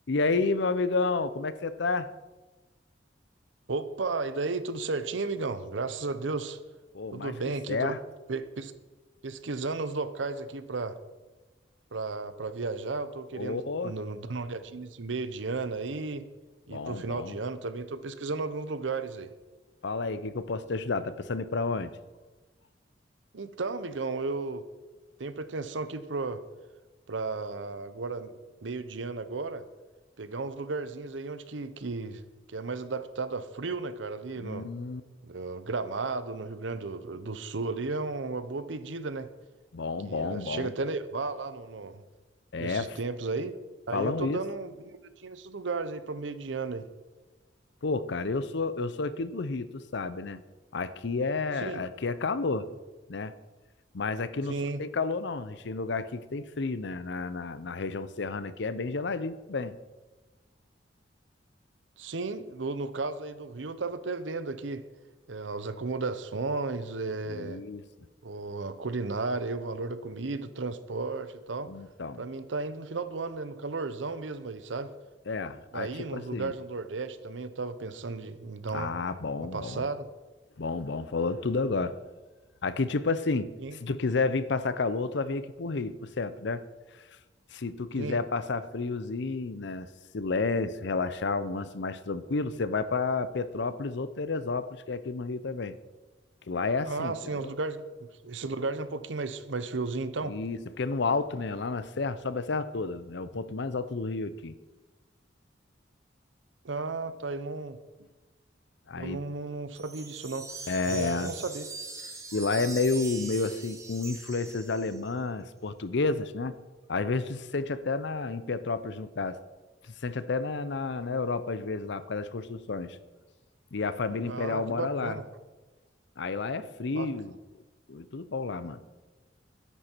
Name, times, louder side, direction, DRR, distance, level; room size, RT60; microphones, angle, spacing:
voice 1, 0.1-2.1 6.9-7.3 7.7-8.0 13.3-13.9 16.7-17.4 19.8-21.9 34.4-35.0 39.7-40.7 42.5-43.0 43.9-44.4 47.8-50.4 50.7-52.7 53.1-53.3 53.9-54.5 54.8-59.7 67.3-67.8 71.7-72.2 75.3-76.5 78.7-79.9 80.6-82.0 82.6-83.5 83.8-86.6 87.5-89.9 90.1-95.7 96.5-97.5 100.3-104.5 108.9-109.2 110.7-111.3 112.3-116.6 116.9-119.4 119.8-123.0 123.7-125.2 126.2-127.4 127.9-128.8, left 3 dB, 65° left, 14 dB, 0.7 m, -31 dB
voice 2, 3.7-6.6 7.1-7.9 8.3-8.7 9.2-11.0 11.9-16.3 16.7-19.3 23.3-24.7 25.2-26.4 27.1-29.6 30.2-32.2 32.5-34.7 35.2-39.3 40.0-42.0 42.6-43.5 43.9-46.9 51.6-51.9 54.5-54.8 62.0-64.8 65.3-67.6 68.2-71.7 72.2-74.9 75.7-78.9 79.5-80.1 83.6-83.8 88.0-88.2 96.9-100.4 106.6-107.8 109.0-110.5 110.8-111.7 124.3-125.2 126.9-127.1, right 3 dB, 80° right, 12 dB, 0.8 m, -34 dB
sound 1, 109.7-115.1, right 4 dB, 15° right, 1.4 m, -42 dB
12.5 x 10.0 x 4.5 m, 1.2 s
head